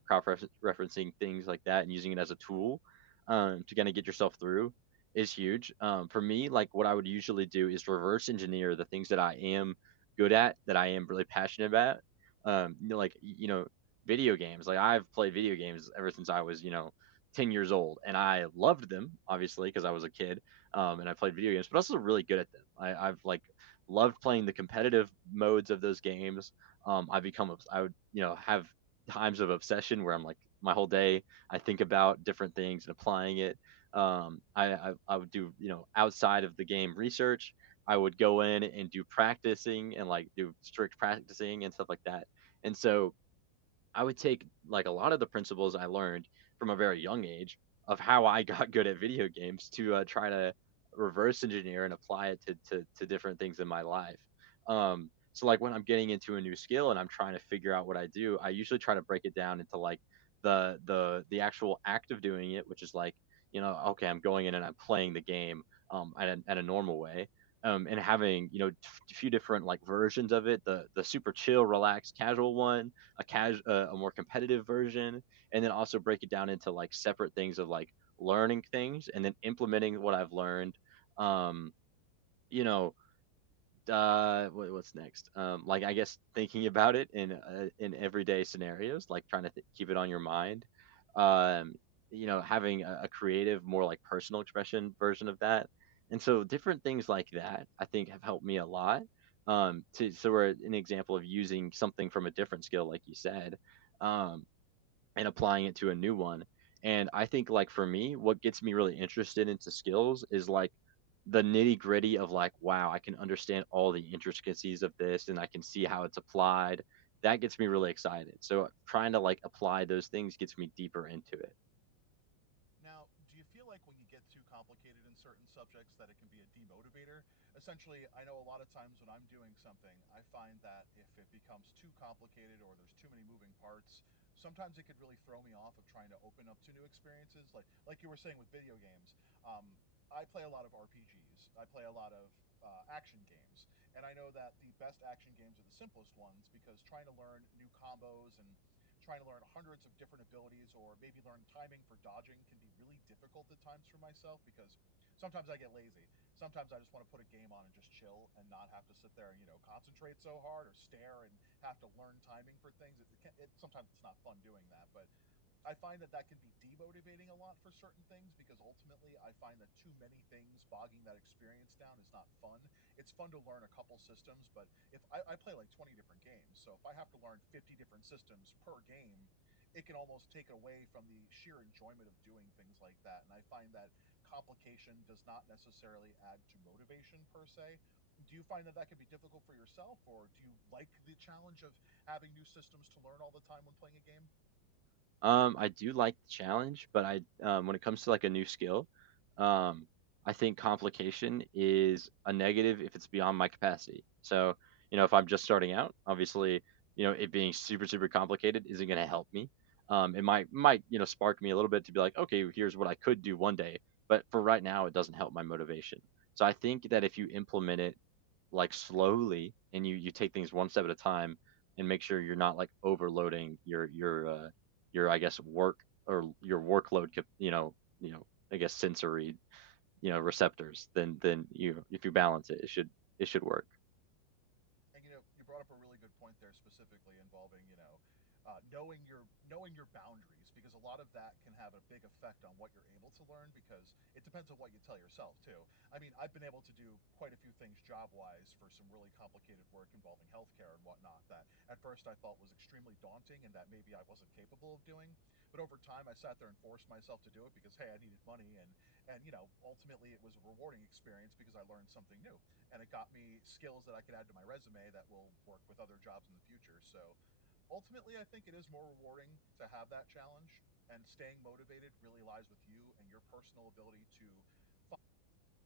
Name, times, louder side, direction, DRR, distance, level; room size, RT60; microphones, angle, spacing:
voice 1, 0.0-2.8 3.3-4.7 5.1-9.7 10.2-12.0 12.4-13.7 14.1-16.9 17.3-22.5 22.8-26.5 26.8-28.7 29.1-30.3 30.6-37.5 37.9-42.2 42.6-43.1 43.9-46.2 46.6-47.5 47.9-50.5 50.9-54.2 54.7-55.1 55.3-60.0 60.4-63.1 63.5-65.6 65.9-67.3 67.6-75.2 75.5-77.9 78.2-80.7 81.2-81.7 82.5-82.9 83.9-85.1 85.3-89.5 89.8-90.6 91.1-91.8 92.1-95.7 96.1-99.1 99.5-103.6 104.0-104.4 105.2-106.4 106.8-110.7 111.3-116.8 117.2-121.5 195.2-198.9 199.4-199.8 200.3-204.5 204.9-206.6 207.0-209.5 209.9-213.8 214.1-216.0 216.4-217.9 218.5-221.4 221.8-224.5 224.9-225.7 226.1-227.7 228.0-228.2 228.5-229.7 230.0-232.9 233.2-233.6, right 13 dB, 85° right, 0.8 m, -33 dB
voice 2, 122.8-139.8 140.1-142.3 142.6-148.6 148.8-154.8 155.0-165.1 165.6-187.8 188.2-194.3 234.9-267.1 267.7-270.6 270.9-275.0, right 4 dB, 60° right, 6.6 m, -57 dB
open air
omnidirectional pair, 2.1 m